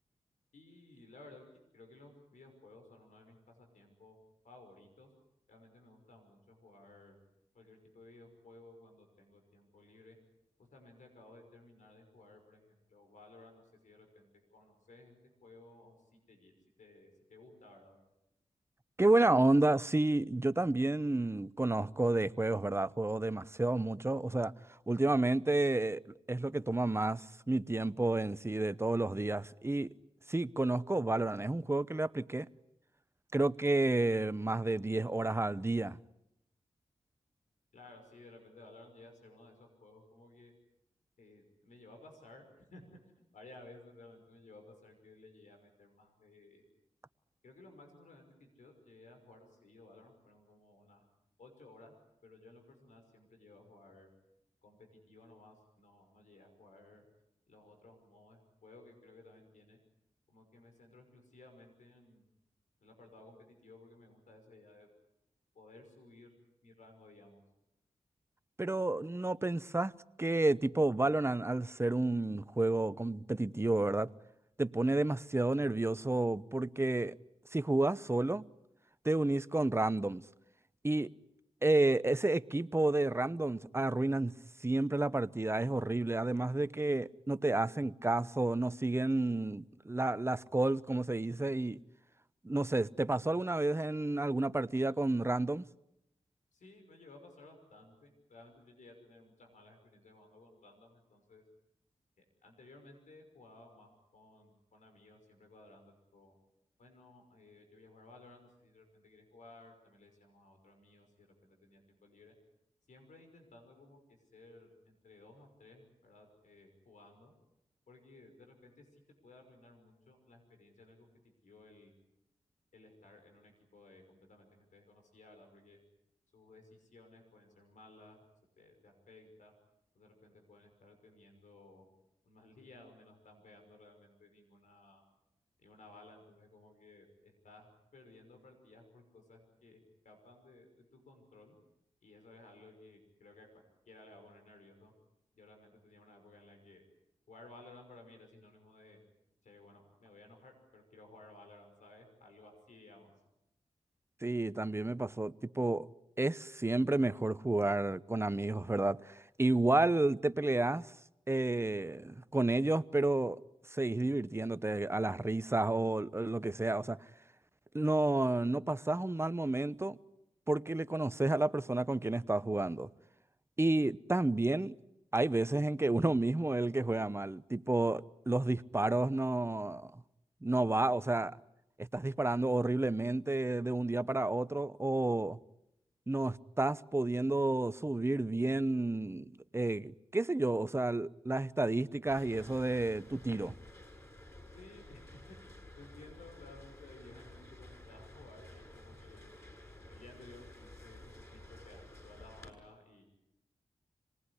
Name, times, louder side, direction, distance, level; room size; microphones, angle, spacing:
voice 1, 0.5-1.5 1.7-4.2 4.4-5.1 5.5-7.2 7.5-10.2 10.6-15.1 15.4-16.5 16.8-18.0 37.7-40.5 41.2-42.8 43.3-46.6 47.4-51.1 51.4-51.9 52.2-54.1 54.6-57.0 57.5-59.8 60.3-62.3 62.8-64.9 65.5-66.4 66.6-67.4 96.5-101.4 102.4-106.4 106.8-112.3 112.9-114.0 114.3-117.3 117.9-121.1 121.4-121.9 122.7-125.8 126.3-128.2 128.6-129.5 129.9-131.9 132.2-135.0 135.6-141.5 142.0-144.9 145.3-146.8 147.3-149.0 149.4-153.1 194.5-199.3 199.9-203.0, left 2 dB, 80° left, 5.9 m, -57 dB
voice 2, 19.0-24.5 24.9-29.9 30.3-32.5 33.3-36.0 68.6-69.9 70.2-74.1 74.6-77.1 77.5-78.4 79.0-80.2 80.8-81.1 81.6-84.3 84.6-91.8 92.4-95.6 154.2-155.9 156.2-160.9 161.3-163.4 163.7-167.0 167.7-170.0 170.5-172.9 173.6-174.7 175.1-180.0 180.4-181.4 181.8-185.4 186.1-193.5, right 2 dB, 20° right, 0.9 m, -31 dB
sound 1, 192.1-202.5, left 1 dB, 20° left, 7.4 m, -53 dB
26.5 x 19.5 x 10.0 m
cardioid pair, 45°, 13 cm